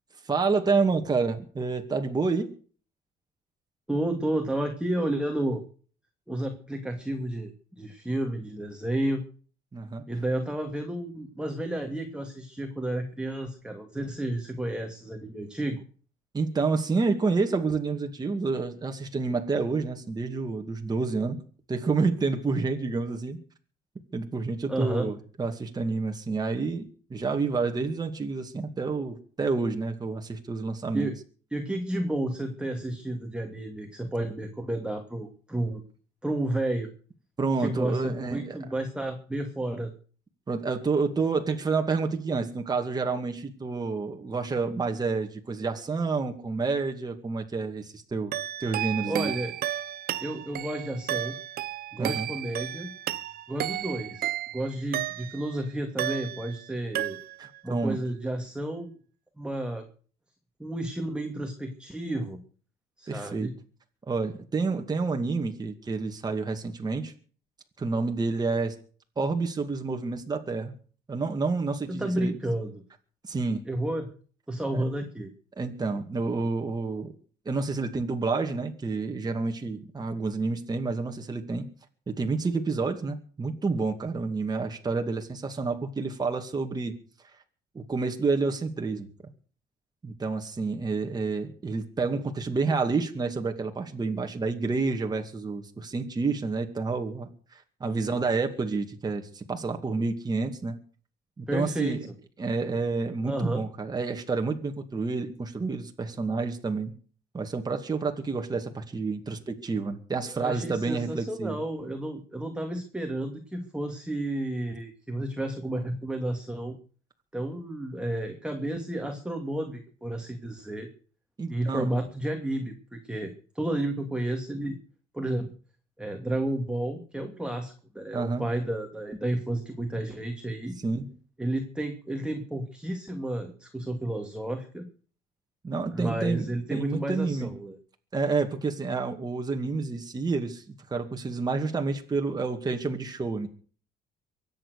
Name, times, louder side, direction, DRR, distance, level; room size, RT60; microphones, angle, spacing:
voice 1, 0.2-2.5 9.7-10.1 16.3-21.4 21.7-23.4 24.1-31.1 37.4-38.6 40.5-49.3 52.0-52.3 57.4-58.0 63.1-63.5 64.1-67.1 67.8-68.7 69.2-70.7 71.1-72.3 73.2-73.7 74.7-74.8 75.6-77.1 77.5-81.7 82.1-86.9 87.7-89.1 90.0-100.8 101.4-102.1 102.4-106.9 107.3-111.6 121.4-121.9 128.1-128.5 130.8-131.2 135.6-137.5 138.1-143.5, right 4 dB, 25° right, 4 dB, 2.3 m, -29 dB
voice 2, 3.9-5.6 6.3-9.2 10.1-15.8 24.7-25.1 30.9-31.1 31.5-35.8 36.2-36.9 37.6-39.9 49.1-49.5 50.2-51.4 51.9-52.9 53.5-57.2 57.6-58.9 59.4-59.8 60.6-62.4 63.0-63.5 71.9-72.8 73.7-74.1 74.5-75.3 101.5-102.0 103.2-103.6 110.3-116.7 117.3-120.9 121.5-124.8 125.1-125.5 126.0-130.8 131.4-134.9 135.9-137.8, right 1 dB, 5° right, 3 dB, 2.6 m, -31 dB
sound 1, 48.3-55.6 56.0-56.7 56.9-57.6, right 12 dB, 65° right, 0.8 m, -33 dB
23.0 x 9.2 x 6.6 m, 0.43 s
cardioid pair, 110°, 17 cm